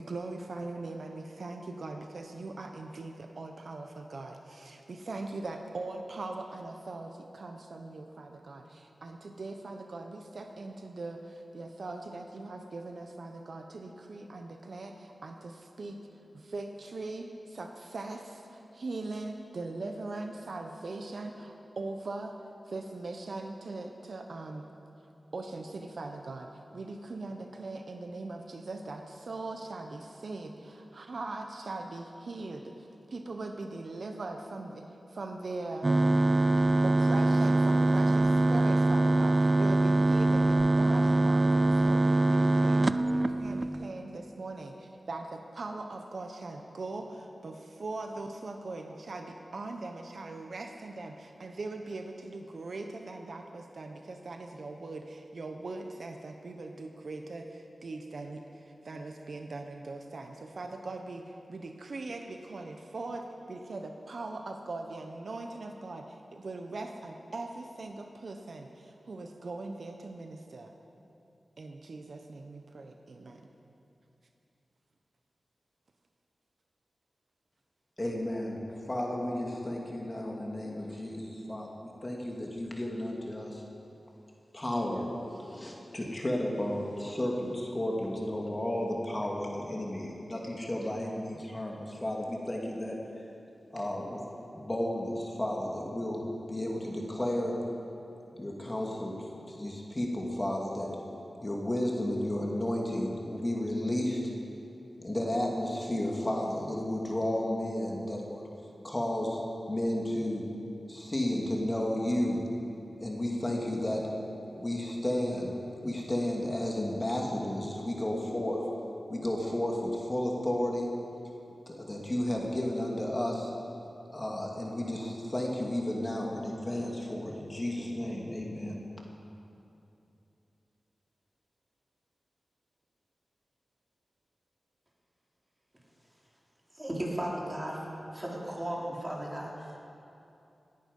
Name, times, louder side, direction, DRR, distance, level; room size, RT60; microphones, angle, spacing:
voice 1, 0.0-16.0 16.3-22.3 22.6-24.7 25.3-35.9 36.8-70.7 71.6-73.5, right 2 dB, 70° right, 4 dB, 0.9 m, -40 dB
sound 1, 35.8-43.9, right 2 dB, 40° right, 0.4 m, -24 dB
voice 2, 78.0-78.6 78.9-83.6 84.5-85.1 85.3-93.0 93.7-94.2 94.5-97.6 98.4-101.0 101.4-104.2 105.0-108.4 108.8-110.4 110.9-112.4 113.0-114.1 114.5-118.7 119.1-120.9 121.7-123.5 124.1-128.8, left 1 dB, 30° left, -1 dB, 2.5 m, -32 dB
voice 3, 136.7-137.8 138.1-139.8, right 1 dB, 20° right, -4 dB, 3.7 m, -35 dB
18.0 x 10.5 x 5.5 m, 2.8 s
cardioid pair, 50°, 0 cm